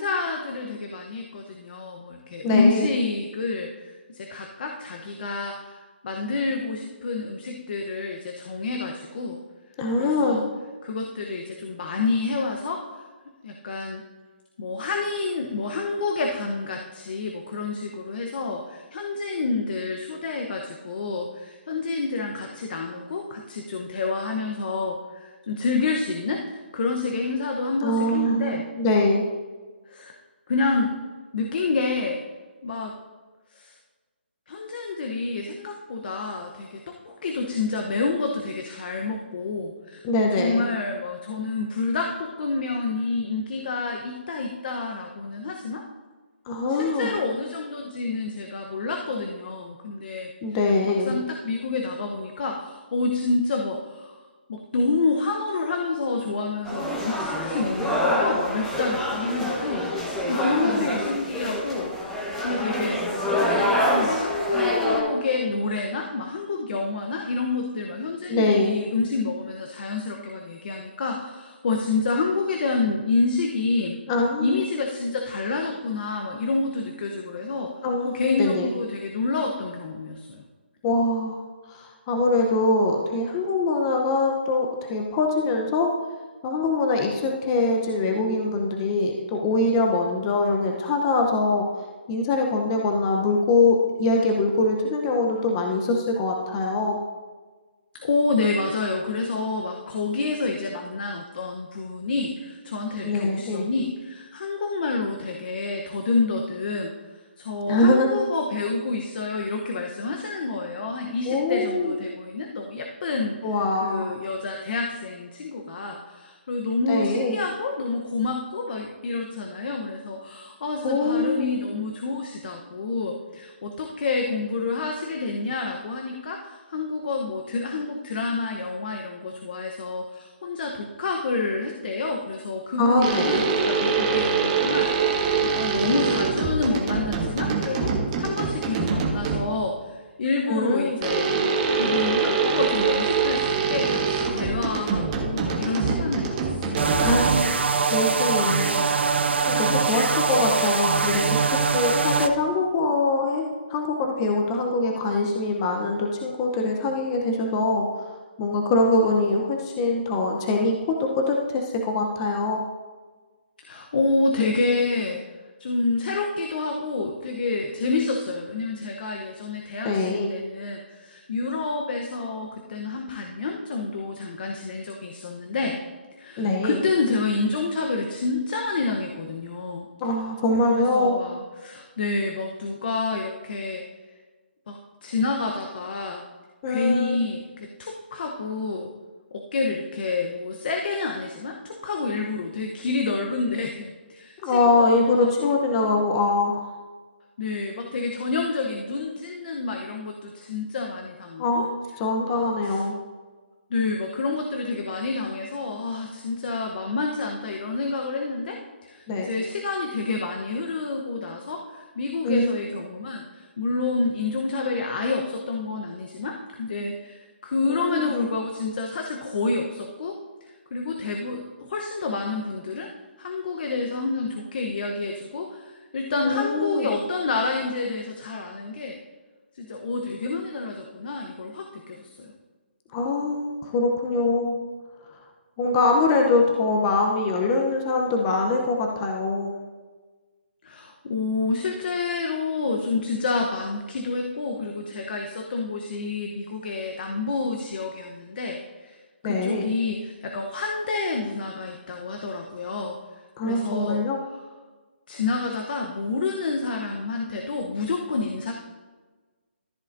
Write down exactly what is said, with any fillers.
행사들을 되게 많이 했거든요. 뭐 이렇게 네. 음식을 이제 각각 자기가 만들고 싶은 음식들을 이제 정해 가지고 아. 그래서 그것들을 이제 좀 많이 해 와서 약간 뭐 한인 뭐 한국의 밤 같이 뭐 그런 식으로 해서 현지인들 초대해 가지고 현지인들이랑 같이 나누고 같이 좀 대화하면서 좀 즐길 수 있는 그런 식의 행사도 한 번씩 아 했는데 네. 그냥 느낀 게 막 현지인들이 생각보다 되게 떡볶이도 진짜 매운 것도 되게 잘 먹고 네네. 정말 막 저는 "불닭볶음면이 인기가 있다, 있다."라고는 하지만 실제로 아. 어느 정도인지는 제가 몰랐거든요. 근데 막상 네. 딱 미국에 나가 보니까 어 진짜 막 막 너무 환호를 하면서 좋아하면서 진짜 사람들이 먹을 때마다 맵다, 맵다 하면서 그런 게 되게 신기하고 되게 막 한국의 노래나 막 한국 영화나 이런 것들 막 현지인들이 네. 음식 먹으면서 자연스럽게 막 얘기하니까 '와 진짜 한국에 대한 인식이 아. 이미지가 진짜 달라졌구나.' 막 이런 것도 느껴지고 그래서 어 아 개인적으로 네네. 되게 놀라웠던 경험이었어요. 와. 아무래도 되게 한국 문화가 또 되게 퍼지면서 또 한국 문화에 익숙해진 외국인분들이 또 오히려 먼저 이렇게 찾아와서 인사를 건네거나 물고 이야기에 물꼬를 트는 경우도 또 많이 있었을 것 같아요. 어 네 맞아요. 그래서 막 거기에서 이제 만난 어떤 분이 저한테 이렇게 네 네. 오시더니 한국말로 되게 더듬더듬 "저 한국어 배우고 있어요." 이렇게 말씀하시는 거예요. 한 이십 대 정도 오. 돼 보이는 너무 예쁜 그 와. 여자 대학생 친구가. 그리고 너무 네. 신기하고 너무 고맙고 막 이렇잖아요. 그래서 아 진짜 발음이 오. 너무 좋으시다고 "어떻게 공부를 하시게 됐냐?"라고 하니까 한국어 뭐 드 한국 드라마, 영화 이런 거 좋아해서 혼자 독학을 했대요. 그래서 아 그분이 알려주셨다고 거기에 있다가 어 너무 자주는 못 만나지만 그래도 한 번씩 계속 만나서 일부러 음. 이제 좀 한국어 좀 연습할 수 있게 같이 대화하고 이런 시간을 가졌어요. 아 그러시구나. 어 되게 좋았을 것 같아요. 그리고 특히 타지에서 한국어에 한국어를 배우고 또 한국에 관심이 많은 또 친구들을 사귀게 되셔서 뭔가 그런 부분이 훨씬 더 재미있고 또 뿌듯했을 것 같아요. 어 되게 좀 새롭기도 하고 되게 재밌었어요. 왜냐면 제가 예전에 대학생 네. 때는 유럽에서 그때는 한 반년 정도 잠깐 지낸 적이 있었는데 네. 그때는 제가 인종차별을 진짜 많이 당했거든요. 아 그래서 정말요? 막 네 막 누가 이렇게 막 지나가다가 음. 괜히 이렇게 툭 하고 어깨를 이렇게 뭐 세게는 아니지만 툭 하고 일부러 되게 길이 넓은데 치고 아 일부러 치고 가고 지나가고 아. 네 막 되게 전형적인 눈 찢는 막 이런 것도 진짜 많이 아 당하고 진짜 막 황당하네요. 네 막 그런 것들을 되게 많이 당해서 '아 진짜 만만치 않다.' 이런 생각을 했는데 이제 네. 시간이 되게 많이 흐르고 나서 음. 미국에서의 경험은 물론 인종차별이 아예 없었던 건 아니지만 근데 그럼에도 음. 불구하고 진짜 사실 거의 없었고 그리고 대부 훨씬 더 많은 분들은 한국에 대해서 항상 좋게 이야기해 주고 일단 한국이 음. 어떤 나라인지에 대해서 잘 아는 게 진짜 '어 되게 많이 달라졌구나.' 이걸 확 느껴졌어요. 아 그렇군요. 뭔가 아무래도 더 마음이 열려 있는 사람도 많을 것 같아요. 어 실제로 좀 진짜 많기도 했고 그리고 제가 있었던 곳이 미국의 남부 지역이었는데 네. 그쪽이 약간 환대 문화가 있다고 하더라고요. 아 그래서 정말요? 지나가다가 모르는 사람한테도 무조건 인사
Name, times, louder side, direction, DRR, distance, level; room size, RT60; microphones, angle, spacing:
voice 1, 0.0-9.4 10.0-10.4 10.8-13.0 13.4-14.0 14.6-28.6 29.9-30.1 30.5-30.9 31.3-32.2 32.6-32.9 33.5-33.7 34.5-40.0 40.3-45.8 46.7-50.3 50.8-54.2 54.5-63.3 63.8-74.0 74.4-77.7 78.0-80.4 97.9-106.9 107.4-113.4 113.8-141.3 141.8-146.8 163.7-165.2 165.6-175.8 176.2-179.9 180.5-183.8 184.7-186.2 186.7-188.9 189.3-195.5 197.4-201.7 202.2-202.8 203.7-222.9 223.2-229.0 229.6-232.3 240.6-249.0 249.2-253.0 253.4-254.0 255.1-258.5, left 3 dB, 55° left, 2 dB, 0.9 m, -28 dB
voice 2, 2.4-2.9 9.8-10.4 27.8-29.3 40.0-40.7 46.5-47.1 50.4-51.1 60.4-61.0 68.3-68.8 74.1-74.6 77.8-78.7 80.8-81.4 81.7-85.9 86.4-91.7 92.1-97.0 103.0-103.7 107.7-108.1 111.2-111.9 113.4-114.1 116.9-117.4 120.8-121.5 132.8-133.4 140.5-141.0 147.0-148.8 149.5-158.0 158.4-162.6 169.8-170.3 176.4-176.8 180.0-181.2 186.6-187.2 194.4-196.7 201.4-201.7 202.0-203.0 209.1-209.3 212.2-212.6 217.7-218.3 226.2-226.9 232.9-234.6 235.6-239.5 249.2-249.7 253.4-254.2, left 3 dB, 25° left, 1 dB, 0.8 m, -23 dB
sound 1, 56.7-65.0, left 1 dB, 5° left, 1.1 m, -26 dB
sound 2, 133.0-139.6 141.0-147.7, right 5 dB, 25° right, 1.1 m, -24 dB
sound 3, 146.8-152.3, right 5 dB, 75° right, 0.7 m, -23 dB
14.0 x 7.4 x 2.7 m, 1.3 s
hypercardioid pair, 160°, 6 cm